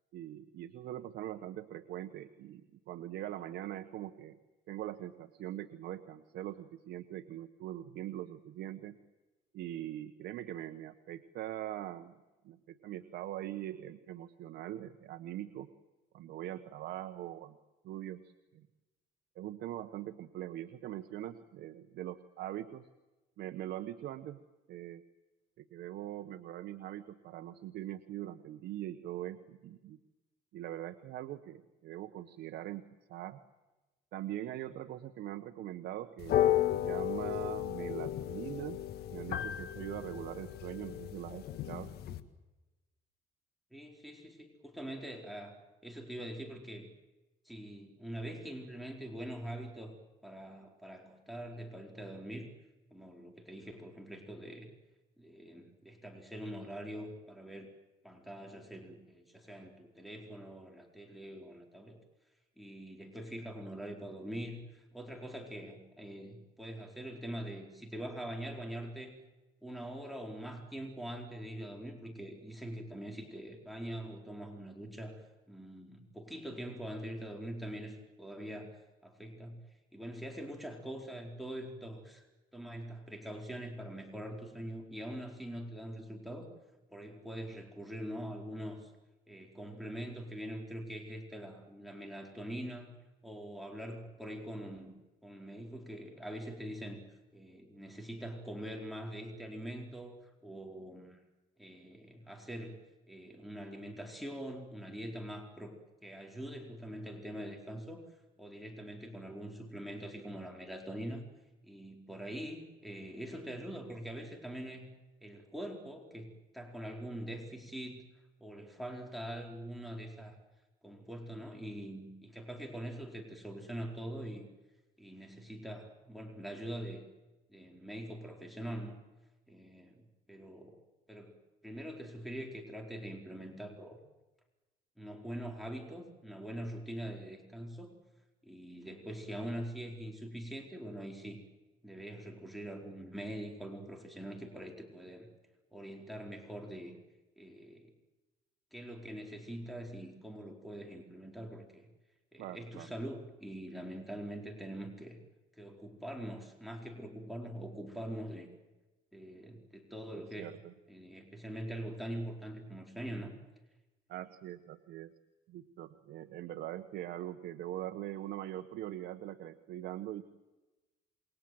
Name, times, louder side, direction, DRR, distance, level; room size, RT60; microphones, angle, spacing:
voice 1, 0.1-2.6 2.9-4.4 4.7-9.0 9.5-12.2 12.4-15.7 16.1-17.6 17.8-18.7 19.3-22.9 23.4-24.4 24.7-25.0 25.6-30.0 30.5-33.4 34.1-36.4 36.7-38.8 39.1-41.9 152.4-152.9 160.4-160.7 164.1-165.1 165.5-170.2, right 13 dB, 75° right, 8 dB, 1.2 m, -42 dB
sound 1, 36.2-42.2, left 12 dB, 70° left, 1.7 m, -34 dB
voice 2, 43.7-45.5 45.8-46.9 47.4-49.9 50.2-52.5 52.9-54.7 55.2-57.7 58.0-62.0 62.6-69.2 69.6-78.7 79.0-79.6 79.9-82.3 82.5-86.5 86.9-88.9 89.3-92.9 93.2-94.9 95.2-97.0 97.3-101.2 101.6-102.8 103.1-105.7 106.0-108.0 108.4-111.2 111.6-114.9 115.2-118.0 118.4-120.3 120.8-124.5 125.0-127.1 127.5-128.9 129.5-130.8 131.1-131.3 131.6-134.0 135.0-137.9 138.4-141.4 141.8-145.3 145.7-146.9 147.4-147.9 148.7-151.9 152.3-155.2 155.6-158.5 159.1-160.5 160.9-163.4, right 1 dB, ahead, 2 dB, 4.4 m, -43 dB
28.0 x 22.5 x 7.8 m, 1.1 s
cardioid pair, 110°, 17 cm